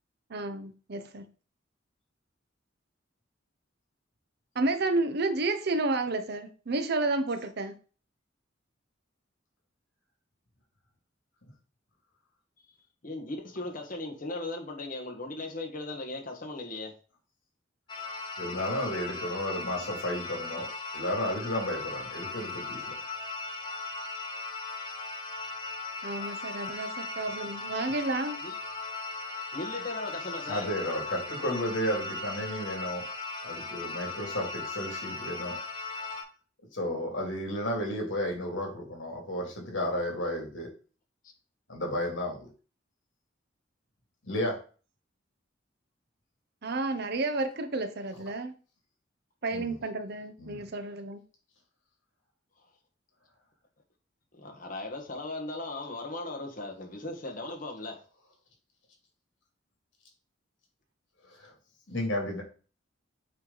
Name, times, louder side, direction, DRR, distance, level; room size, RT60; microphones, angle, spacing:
voice 1, 0.3-1.3 4.5-7.7 26.0-28.4 46.6-48.5 49.4-51.2, right 2 dB, 60° right, 9 dB, 0.8 m, -31 dB
voice 2, 13.0-16.9 28.4-28.6 29.5-30.7 54.4-58.0, left 2 dB, 45° left, 2 dB, 1.5 m, -37 dB
sound 1, 17.9-36.2, left 3 dB, 25° left, 1.1 m, -38 dB
voice 3, 18.4-20.7 20.9-22.9 30.5-33.0 33.4-35.6 36.7-40.7 41.7-42.5 44.2-44.6 49.5-49.8 50.4-50.6 61.3-61.5 61.9-62.4, left 1 dB, 80° left, 1 dB, 2.5 m, -33 dB
8.2 x 3.3 x 4.0 m, 0.38 s
head